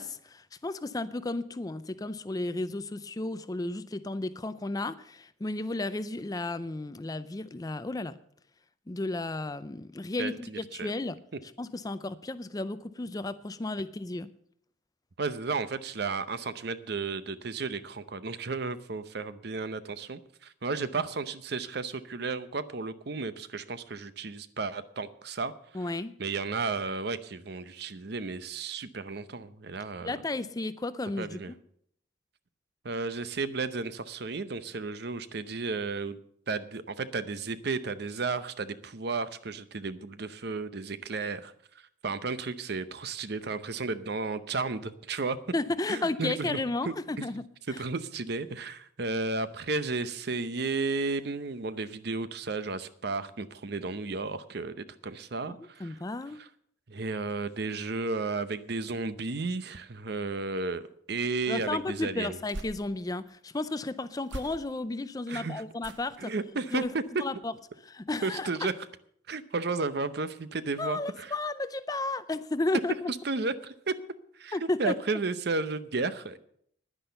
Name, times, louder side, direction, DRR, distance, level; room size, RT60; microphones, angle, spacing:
voice 1, 0.0-8.2 8.9-14.3 25.7-26.1 30.0-31.5 45.5-47.4 47.7-47.8 55.5-56.4 61.5-66.3 66.7-66.9 67.2-67.5 67.8-68.7 70.8-73.1 74.5-75.0, left 2 dB, 20° left, 14 dB, 0.4 m, -33 dB
voice 2, 10.2-10.9 15.2-25.5 26.2-30.1 31.2-31.5 32.8-36.2 36.5-41.5 42.0-45.4 45.9-46.6 46.9-47.3 47.8-55.9 56.9-60.8 61.1-62.4 65.3-65.6 66.2-67.2 68.2-68.7 69.3-71.3 73.2-73.9 74.4-76.4, right 3 dB, 55° right, 13 dB, 0.7 m, -33 dB
Katana sword, 62.2-63.3 64.2-65.0 65.8-66.3 66.8-67.1 67.4-67.5, right 1 dB, 70° right, 1.1 m, -44 dB
10.5 x 9.9 x 6.8 m, 0.68 s
head